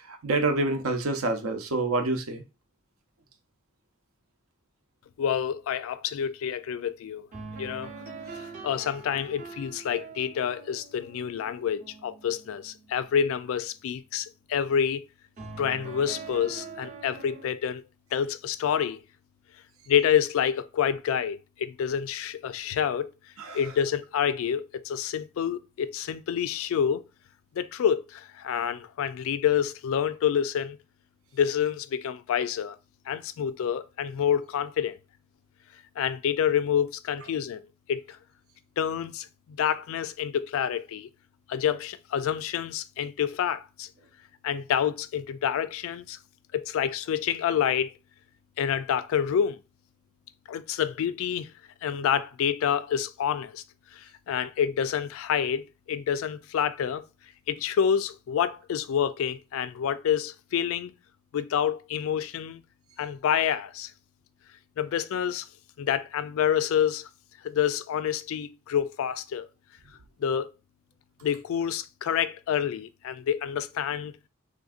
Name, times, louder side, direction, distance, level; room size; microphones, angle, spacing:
voice 1, 0.1-2.4 23.4-23.6, right 2 dB, 75° right, 0.6 m, -27 dB
voice 2, 5.2-7.3 7.6-7.9 8.3-15.0 15.6-17.8 18.1-19.0 19.9-23.1 23.5-27.0 27.6-30.8 31.3-32.8 33.1-35.0 36.0-37.6 37.9-38.2 38.8-41.1 41.5-43.9 44.4-46.2 46.5-47.9 48.6-49.6 50.5-51.5 51.8-53.6 53.9-57.1 57.5-60.9 61.3-62.6 63.0-63.9 64.8-65.5 65.8-67.1 67.4-69.5 70.2-70.5 71.2-74.1, left 8 dB, 70° left, 0.3 m, -28 dB
sound 1, 7.3-12.6 15.4-17.5, right 4 dB, 35° right, 0.6 m, -43 dB
3.4 x 2.5 x 2.4 m
head